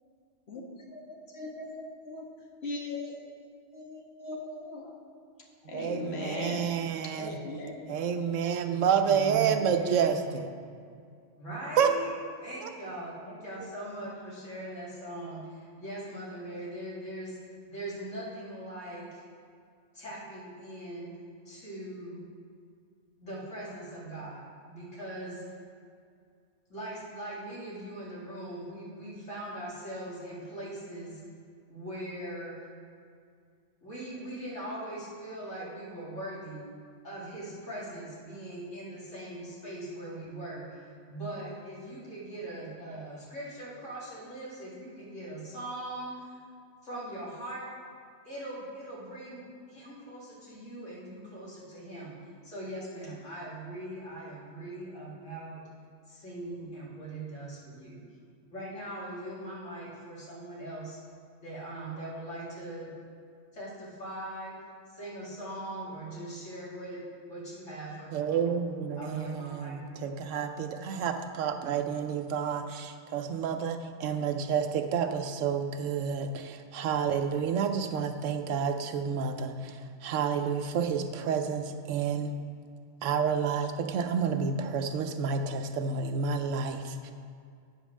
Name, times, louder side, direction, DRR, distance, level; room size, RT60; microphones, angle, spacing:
voice 1, 0.9-2.3 2.6-3.2 3.7-4.9 5.7-6.7 7.2-8.0, left 2 dB, 60° left, 0 dB, 1.6 m, -39 dB
voice 2, 5.7-7.4 7.9-10.5 11.8-11.9 12.6-12.7 68.1-79.8 80.0-82.3 83.0-87.1, right 7 dB, 85° right, 7 dB, 1.0 m, -29 dB
voice 3, 8.9-10.5 11.4-17.4 17.7-19.2 19.9-21.2 21.4-22.2 23.2-25.5 26.7-31.2 31.7-32.6 33.8-36.6 37.0-46.4 46.8-47.7 48.2-52.2 52.4-55.6 56.1-58.0 58.5-61.0 61.4-62.9 63.5-64.5 64.9-67.0 67.3-68.5 68.9-70.1, right 1 dB, 85° left, -8 dB, 3.3 m, -41 dB
9.6 x 5.4 x 6.2 m, 2.3 s
omnidirectional pair, 1.3 m